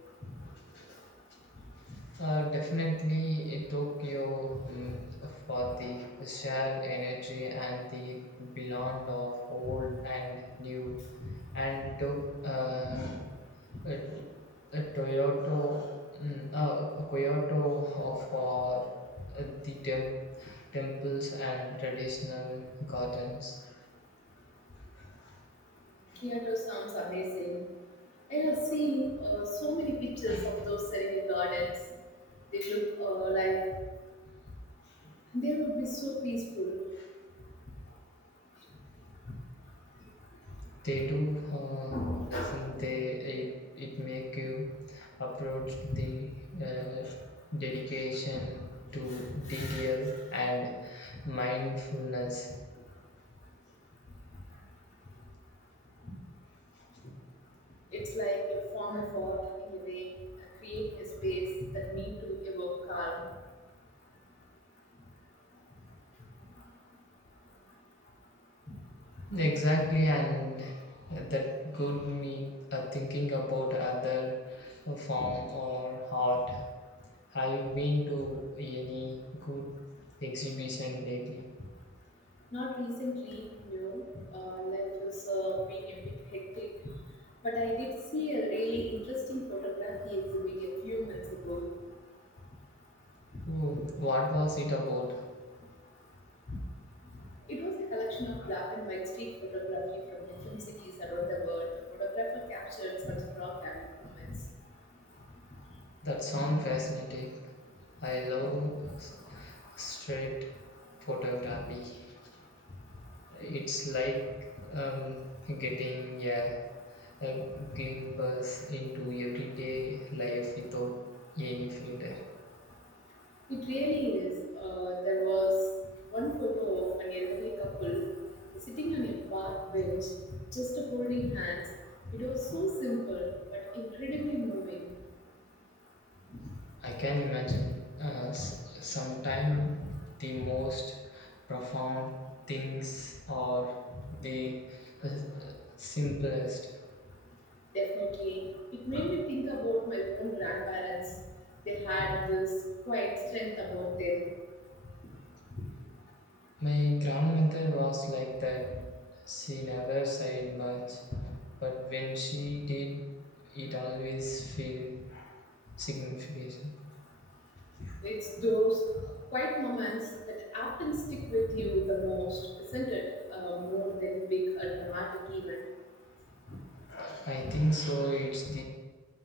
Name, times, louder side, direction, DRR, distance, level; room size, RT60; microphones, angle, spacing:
voice 1, 0.4-1.0 1.9-11.0 11.5-13.2 13.8-14.2 14.7-18.9 19.3-23.6 24.9-25.3 26.1-26.2 30.3-30.4 35.0-35.2 40.8-42.0 42.2-47.2 47.5-48.6 48.9-52.5 69.3-76.6 77.3-79.7 80.2-81.5 93.5-95.3 98.4-98.5 106.0-107.5 108.0-110.4 111.0-112.4 113.3-114.2 114.5-116.6 117.0-121.0 121.4-122.2 136.8-139.8 140.2-142.2 142.5-143.8 144.2-146.6 156.6-158.7 159.3-161.3 161.6-163.0 163.5-165.4 165.8-166.7 167.8-168.0 176.9-178.6, left 1 dB, 60° left, 0 dB, 1.1 m, -34 dB
voice 2, 26.2-27.6 28.3-31.7 32.5-33.6 35.3-36.7 41.9-42.5 45.9-46.0 48.3-48.4 49.3-49.8 57.9-59.4 59.7-60.0 60.6-61.5 61.7-63.2 82.5-84.0 84.3-85.9 86.3-86.7 87.4-91.1 91.4-91.6 93.7-93.8 96.5-96.6 97.5-99.8 100.4-100.6 101.0-101.7 102.0-103.8 104.2-104.3 111.5-111.6 123.5-125.6 126.1-128.0 128.7-130.1 130.5-131.6 132.1-134.9 138.4-138.5 147.7-148.4 148.7-151.0 151.7-152.5 152.9-154.2 168.0-168.8 169.3-170.0 170.5-170.9 171.3-172.4 172.7-173.0 173.3-175.6, equal, 40° left, -4 dB, 0.9 m, -33 dB
7.6 x 2.7 x 5.5 m, 1.4 s
head